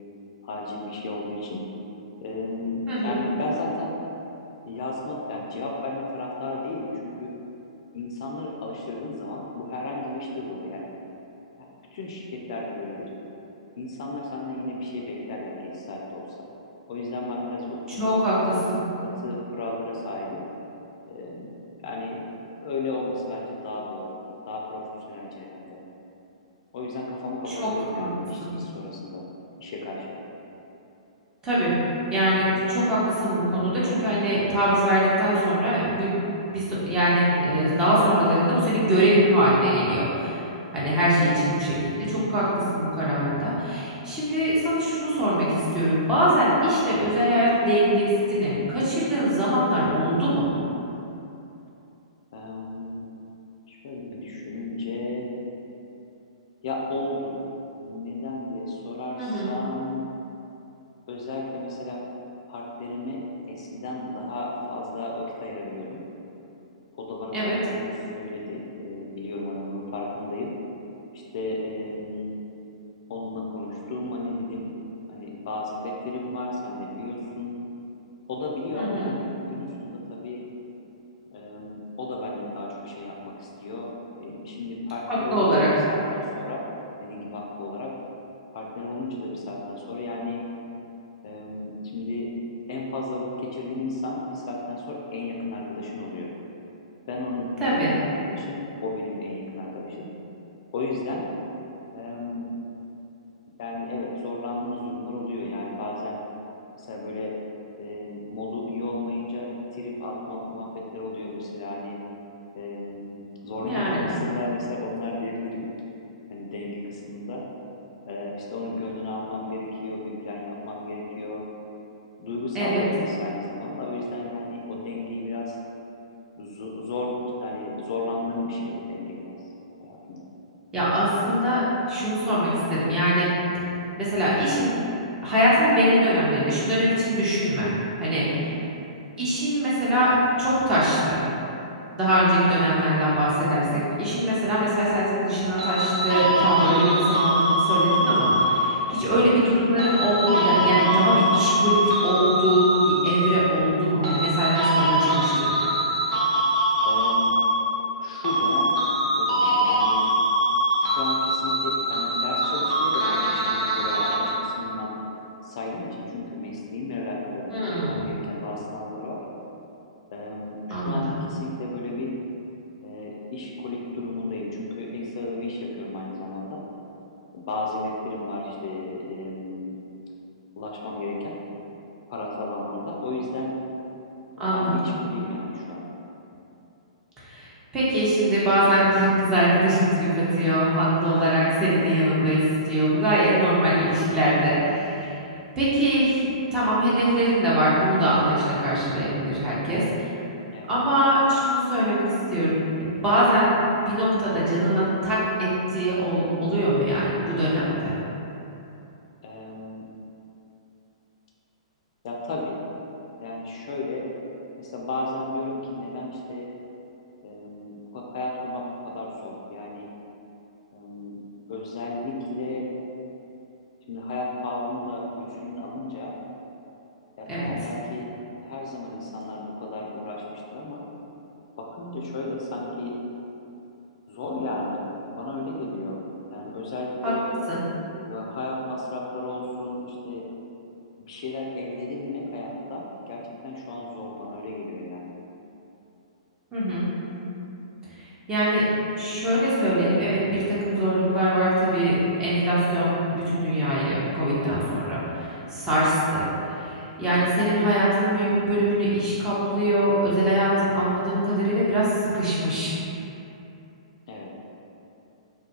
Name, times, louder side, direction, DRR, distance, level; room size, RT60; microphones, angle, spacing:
voice 1, 0.4-1.6 2.2-3.9 4.6-7.3 7.9-10.9 11.9-13.1 13.8-16.3 16.9-18.1 18.5-18.7 19.0-20.4 21.1-21.5 21.8-22.3 22.6-24.2 24.4-24.8 25.1-25.8 26.7-29.2 29.6-30.1 41.2-41.5 52.3-53.1 53.7-55.3 56.6-57.4 57.8-60.1 61.1-62.0 62.5-63.2 63.5-66.0 67.0-70.5 71.1-72.4 73.1-74.7 75.1-77.6 78.3-80.4 81.3-83.9 84.2-86.6 87.0-87.9 88.5-90.4 91.2-92.3 92.7-96.3 97.1-100.1 100.7-101.3 101.9-102.5 103.6-106.2 106.8-107.3 107.8-112.0 112.5-113.2 113.4-115.7 116.3-117.4 118.1-121.4 122.2-125.6 126.4-129.3 129.8-130.3 138.4-138.6 148.9-149.1 156.8-157.4 158.0-158.7 159.1-160.0 160.8-164.9 165.4-169.2 170.1-172.1 172.8-176.6 177.3-179.8 180.6-181.4 182.1-183.6 184.5-185.9 200.5-200.7 209.2-209.9 212.0-212.6 213.2-214.0 214.6-216.5 217.2-219.9 220.7-221.2 221.5-222.7 223.9-226.1 227.2-228.1 228.4-230.8 231.6-232.9 234.1-234.8 235.1-236.0 236.3-237.2 238.1-240.2 241.0-245.1 264.1-264.3, left 2 dB, 55° left, -2 dB, 0.3 m, -33 dB
voice 2, 2.9-3.2 17.9-18.8 27.6-27.7 28.0-28.1 28.4-28.5 31.4-31.7 32.1-36.2 36.5-40.4 40.7-50.5 59.2-59.5 67.3-67.6 78.7-79.1 85.1-85.7 97.6-97.9 113.6-114.2 122.5-122.8 130.7-133.3 134.0-134.8 135.2-137.7 138.0-138.4 139.2-141.2 142.0-155.5 167.5-168.1 170.7-171.2 184.4-184.7 187.2-195.2 195.6-196.2 196.5-200.1 200.7-203.5 203.8-208.0 227.3-227.4 237.0-237.1 237.5-237.6 246.5-246.9 248.3-248.7 249.0-256.3 256.6-262.8, equal, 20° right, -9 dB, 0.7 m, -22 dB
sound 1, 145.6-148.9 149.8-153.6 154.0-158.0 158.2-164.6, equal, 65° right, 0.6 m, -23 dB
2.3 x 2.2 x 2.8 m, 2.9 s
hypercardioid pair, 115°, 3 cm